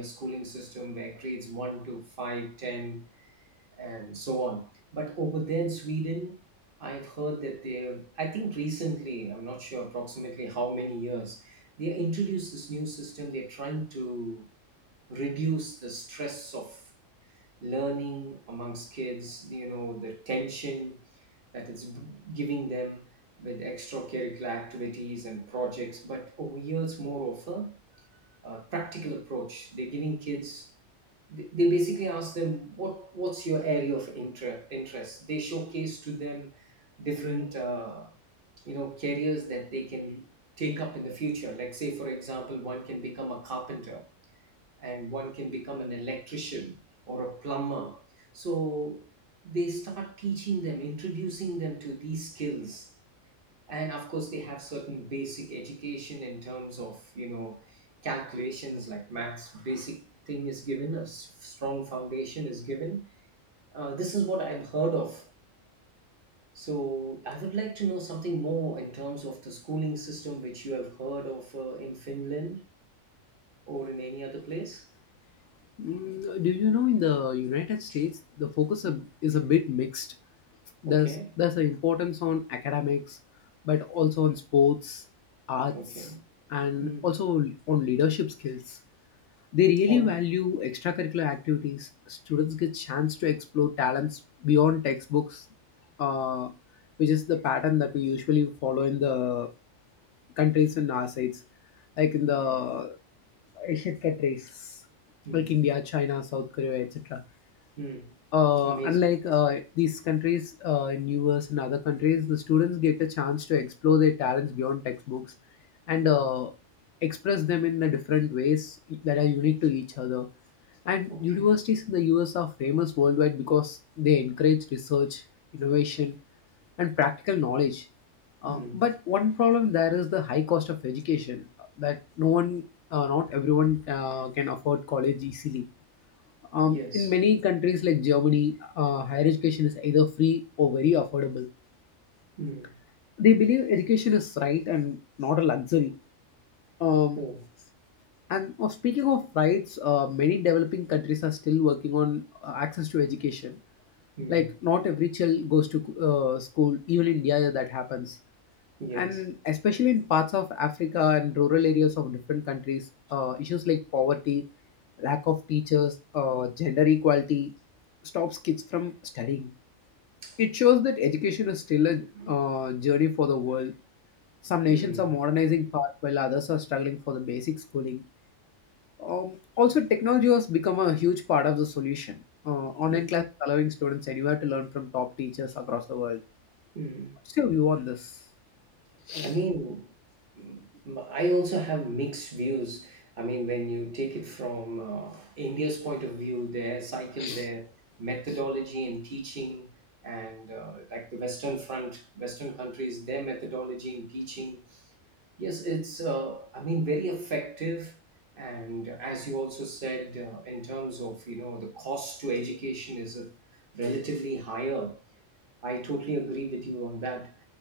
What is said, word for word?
schooling system where grades one to five, ten, and so on. But over there in Sweden, I've heard that they, I think recently, I'm not sure approximately how many years, they introduced this new system. They're trying to reduce the stress of learning amongst kids, you know, the tension that it's giving them with extracurricular activities and projects. But over years, more of a uh, practical approach. They're giving kids, they, they basically ask them, what what's your area of inter- interest? They showcase to them different, uh, you know, careers that they can take up in the future. Like, say, for example, one can become a carpenter and one can become an electrician or a plumber. So they start teaching them, introducing them to these skills. And of course, they have certain basic education in terms of, you know, calculations like maths. Basic thing is given, a s- strong foundation is given. Uh, this is what I've heard of. So I would like to know something more in terms of the schooling system which you have heard of uh, in Finland or in any other place. Mm, do you know in the United States the focus a- is a bit mixed. There's Okay, there's an importance on academics, but also on sports, okay. arts, and Mm. also on leadership skills. They really Oh, value extracurricular activities. Students get chance to explore talents beyond textbooks, uh, which is the pattern that we usually follow in the countries in our sides, like in the Asian countries, like mm, India, China, South Korea, et cetera. mm. Uh, Amazing. unlike uh, these countries uh, in U S and other countries, the students get a chance to explore their talents beyond textbooks and uh, express them in the different ways that are unique to each other. And Okay. universities in the U S are famous worldwide because they encourage research, innovation, and practical knowledge. Uh, Mm. but one problem there is the high cost of education, uh, that no one, uh, not everyone uh, can afford college easily. Um, in Yes. many countries like Germany, uh, higher education is either free or very affordable. Mm. They believe education is right and not a luxury. Um, Oh, and uh, speaking of rights, uh, many developing countries are still working on uh, access to education. mm. Like not every child goes to uh, school. Even in India, that happens. Yes. And especially in parts of Africa and rural areas of different countries, uh, issues like poverty, lack of teachers, uh, gender equality stops kids from studying. It shows that education is still a uh, journey for the world. Some nations are Mm. modernizing fast while others are struggling for the basic schooling. Um, also, technology has become a huge part of the solution. Uh, online Mm. classes allowing students anywhere to learn from top teachers across the world. Mm. What's your view on this? I mean, mm, I also have mixed views. I mean, when you take it from uh, India's point of view, their cycle, their methodology in teaching, and uh, like the Western front, Western countries, their methodology in teaching. Yes, it's, uh, I mean, very effective. And as you also said, uh, in terms of, you know, the cost to education is uh, relatively higher. I totally agree with you on that.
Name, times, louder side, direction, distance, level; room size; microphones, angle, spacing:
voice 1, 0.0-3.0 3.8-6.4 6.8-14.4 15.1-16.8 17.6-21.0 21.5-23.1 23.4-27.7 28.4-30.7 31.3-36.5 37.0-38.1 38.6-40.2 40.6-44.1 44.8-46.8 47.1-48.0 48.3-49.1 49.4-52.9 53.7-63.0 63.7-65.3 66.5-72.6 73.7-74.9 77.9-78.0 78.8-79.0 80.9-81.3 85.7-86.2 86.8-87.1 89.9-90.1 105.2-105.5 107.8-108.1 108.6-109.0 116.0-116.1 121.1-121.5 128.5-128.8 136.6-137.1 142.4-142.8 147.2-147.4 154.2-154.5 158.8-159.2 170.2-170.4 172.2-172.3 174.7-175.1 182.9-183.0 186.7-187.1 189.2-189.9 190.4-197.7 198.0-199.7 200.0-204.8 205.4-207.9 208.4-213.3 213.7-215.0 215.6-217.3, right 2 dB, 45° right, 1.3 m, -33 dB
voice 2, 75.8-80.1 80.8-83.2 83.6-85.0 85.5-86.1 86.5-88.8 89.5-95.4 96.0-96.6 97.0-99.5 100.4-101.4 102.0-103.0 103.6-104.8 105.3-107.2 108.3-115.3 115.9-116.5 117.0-120.3 120.9-125.2 125.5-126.2 126.8-127.8 128.4-131.5 131.8-132.6 132.9-135.7 136.5-141.5 143.2-146.0 146.8-147.2 148.3-153.6 154.3-158.2 158.9-164.4 165.0-167.5 168.1-169.5 170.4-173.7 174.4-178.0 179.0-182.2 182.4-186.2 187.3-188.2 189.1-189.3 197.2-197.4, left 8 dB, 70° left, 0.8 m, -26 dB
5.3 x 4.3 x 2.2 m
omnidirectional pair, 1.4 m